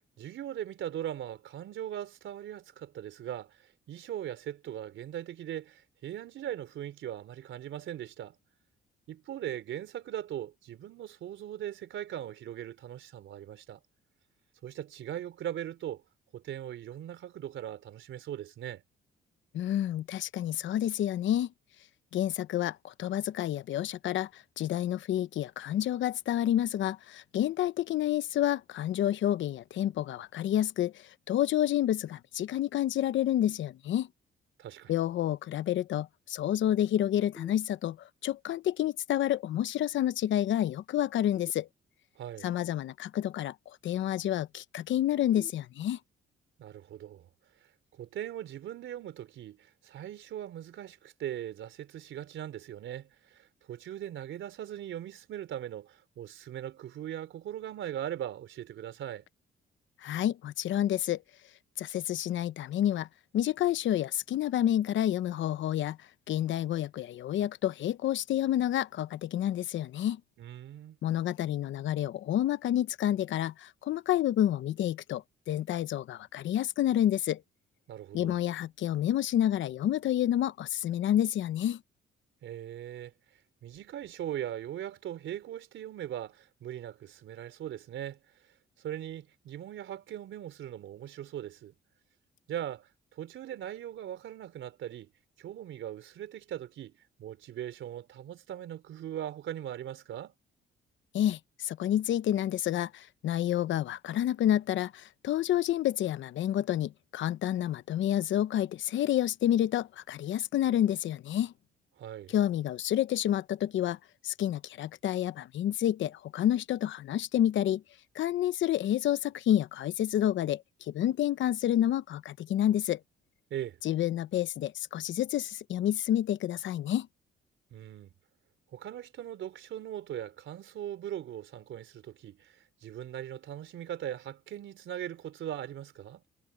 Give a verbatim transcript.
授業で見たドラマは感情が伝わりやすかったですが、衣装やセットが現代的で平安時代の雰囲気はあまり感じませんでした。一方で原作だと自分の想像で世界観を広げる楽しさもありました。そうした違いを比べると古典をいろんな角度から楽しめそうですね。うん、確かにそうですよね。原作は言葉遣いや描写から時代の雰囲気や感情が伝わりますが、現代的な演出は感情表現やテンポがわかりやすく、登場人物が身近に感じられるんですよね。確かに。両方を比べると、想像で広げる楽しさと直感的に伝わる面白さの違いがよくわかるんです。はい。様々な角度から古典を味わうきっかけになるんですよね。なるほど。古典を自分で読むとき、最初は難しくて挫折しがちなんですよね。途中で投げ出さずに読み進めるためのおすすめの工夫や心構えがあれば教えてください。はい、もちろんです。挫折しないためには、短い章や好きな場面から読む方法や、現代語訳や要約と並行して読むのが効果的なんですよね。うーん、物語の流れを大まかに掴んでから、細かい部分を見ていくと、全体像がわかりやすくなるんです。なるほど。疑問や発見をメモしながら読むというのもおすすめなんですよね。えー、短い章や要約と並行して読めば無理なく進められそうですね。それに疑問や発見をメモするのも面白そうです。じゃあ、途中で内容がわからなくなったり、興味が薄れてきたとき、モチベーションを保つための工夫は他にもありますか？ええ、そこについてなんですが、内容がわからなくなったら、登場人物や場面ごとに簡単なまとめや図を書いて整理をしてみるとわかりやすくなるんですよね。はい。興味が薄れてしまった時は、好きなキャラクターや場面について他の人と話してみたり、関連する映像作品や解説動画で気分転換するのも効果的なんです。ええ。自分のペースで少しずつす読み進めてくださいね。うん。他の人の読書ノートや感想ブログを参考にするとき、自分なりの楽しみ方や発見につなげるコツはありますか？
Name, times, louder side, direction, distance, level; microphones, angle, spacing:
voice 1, 0.2-8.3 9.1-13.8 14.6-16.0 16.3-18.8 34.6-34.9 42.2-42.5 46.6-47.3 47.9-59.3 70.4-71.0 77.9-78.4 82.4-83.1 83.6-88.2 88.8-91.7 92.5-95.1 95.4-100.3 112.0-112.3 123.5-123.8 127.7-128.1 128.7-136.2, right 11 dB, 75° right, 4.2 m, -40 dB
voice 2, 19.5-21.5 22.1-34.1 34.9-38.0 38.2-41.7 42.4-43.5 43.8-46.0 60.0-61.2 61.8-63.1 63.3-66.0 66.3-70.2 71.0-77.4 78.1-81.8 101.1-111.5 112.3-114.0 114.2-117.8 118.1-123.0 123.8-127.1, left 12 dB, 70° left, 0.9 m, -29 dB
sound 1, 37.4-38.3 41.3-42.4 45.4-46.4, left 3 dB, 10° left, 3.9 m, -54 dB
cardioid pair, 90°, 20 cm